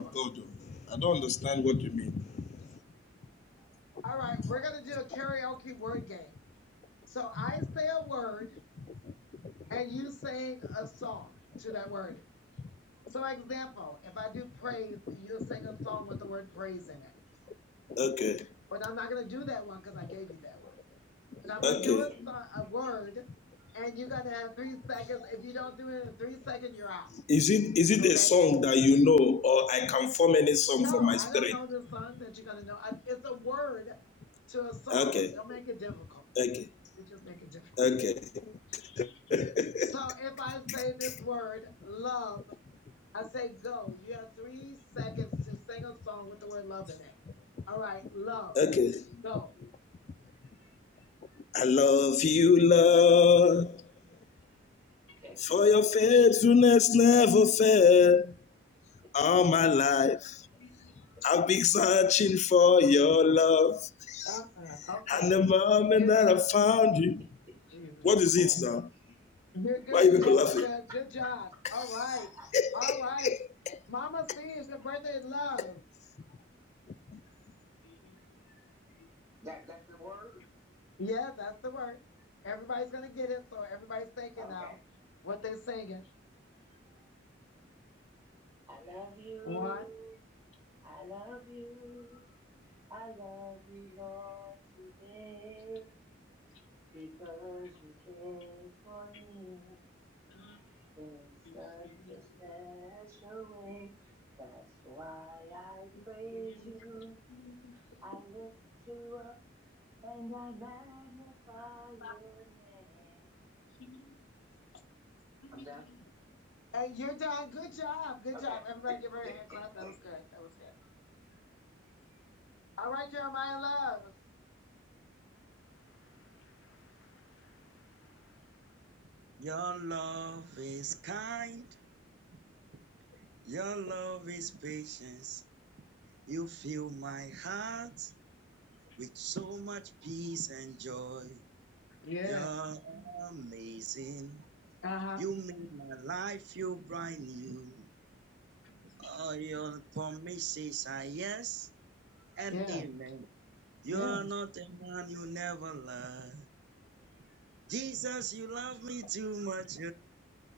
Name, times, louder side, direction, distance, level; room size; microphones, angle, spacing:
voice 1, 0.0-2.4 17.9-18.5 21.6-22.0 27.3-31.6 34.9-35.3 36.4-36.7 37.8-38.5 39.0-39.9 45.2-45.3 48.6-49.1 51.5-53.8 55.4-58.3 59.1-60.4 61.2-64.3 65.1-67.2 68.0-68.8 69.9-70.5 72.5-72.9 73.2-73.4, left 5 dB, 40° left, 0.3 m, -24 dB
voice 2, 3.3-3.7 9.6-9.7 21.4-22.2 50.4-51.4 55.2-55.9 60.1-60.3 61.0-61.3 65.1-65.9 66.3-66.4 68.4-69.2 69.8-71.0 72.1-72.5 78.2-79.1 79.4-80.4 84.4-84.8 86.6-87.1 88.7-90.2 90.8-92.3 92.9-95.9 96.9-99.9 100.4-107.2 107.7-108.5 108.8-109.4 110.0-113.4 115.5-115.9 118.3-118.6 119.2-120.1 120.8-120.9 121.3-121.4 121.8-122.2 143.4-143.5 151.1-151.2 152.3-152.4 157.2-157.6, equal, 20° right, 2.8 m, -49 dB
voice 3, 4.0-6.4 7.1-8.5 9.7-11.3 11.6-12.2 13.1-17.1 18.7-20.7 21.5-23.1 23.7-27.1 28.0-28.3 30.8-33.9 34.5-36.2 37.0-37.7 38.7-39.1 39.9-42.4 43.1-47.1 47.7-48.5 49.2-49.5 60.6-60.9 64.2-65.3 65.9-66.4 67.7-68.1 69.5-72.3 72.7-73.3 73.9-75.8 77.8-78.1 79.0-79.1 81.0-82.0 82.4-84.7 85.2-86.0 89.4-89.8 100.3-100.6 101.5-101.6 106.0-106.1 107.3-107.7 112.0-112.1 113.8-114.2 115.4-115.6 116.7-120.7 122.8-124.1 126.6-126.8 127.1-127.2 142.0-142.5 144.8-145.2 148.6-148.8 152.5-152.8 153.9-154.3, left 4 dB, 80° left, 0.8 m, -38 dB
voice 4, 129.4-131.8 132.7-132.8 133.4-135.4 136.3-138.1 139.0-141.4 142.2-144.5 145.2-147.9 148.8-151.7 152.4-153.3 153.8-156.5 157.7-159.9, right 5 dB, 60° right, 0.6 m, -39 dB
9.5 x 3.5 x 3.9 m
head